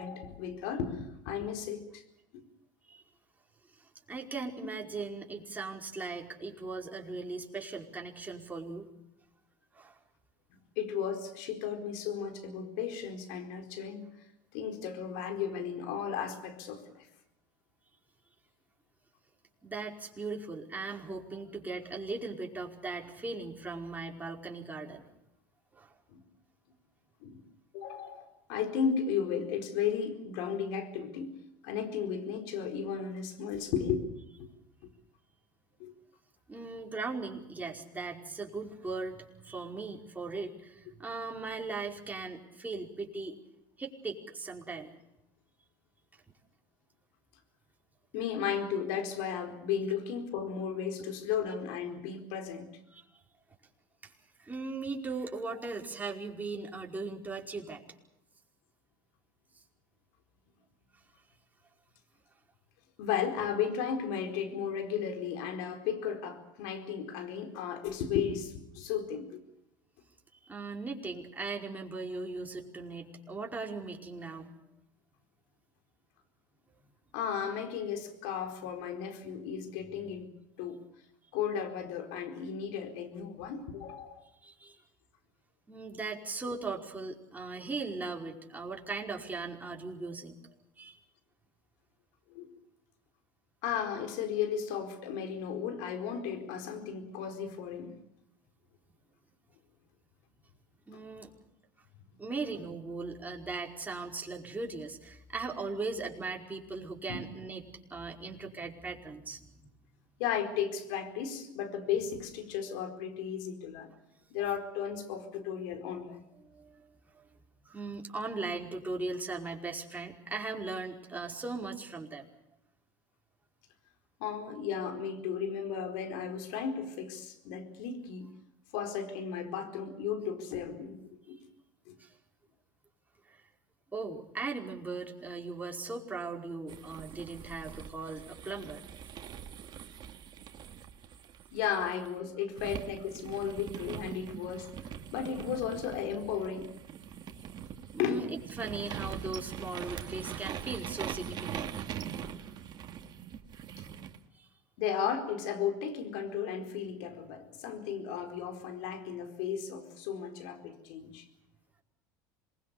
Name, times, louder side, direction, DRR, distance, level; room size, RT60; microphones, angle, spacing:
voice 1, 0.0-2.0 10.8-14.0 14.5-17.1 26.1-26.2 27.2-27.4 27.7-31.3 31.6-34.0 34.4-34.5 35.8-35.9 48.1-52.7 63.0-69.4 77.1-80.3 80.6-80.8 81.3-84.2 92.3-92.5 93.6-98.0 107.1-107.2 110.2-113.9 114.3-116.2 124.2-128.3 128.7-131.4 131.9-132.0 141.5-144.7 145.1-146.7 148.0-148.2 153.8-153.9 154.8-161.2, left 8 dB, 70° left, 5 dB, 4.4 m, -34 dB
voice 2, 3.7-8.9 9.7-10.0 19.6-25.0 25.7-25.9 36.5-43.4 43.8-44.9 52.9-53.0 54.0-54.1 54.4-57.8 70.4-74.5 84.4-84.8 85.7-90.4 90.8-91.0 100.9-101.3 102.2-109.5 116.4-117.3 117.6-122.3 131.2-131.4 132.0-132.1 133.3-133.4 133.9-138.8 139.1-139.2 147.9-148.2 148.5-151.7 152.4-152.5 154.4-154.5, right 3 dB, 15° right, 0 dB, 5.0 m, -39 dB
sound 1, 136.7-142.1 142.6-154.2, right 9 dB, 45° right, 2.1 m, -42 dB
27.0 x 21.5 x 6.8 m, 0.89 s
hypercardioid pair, 85°, 10 cm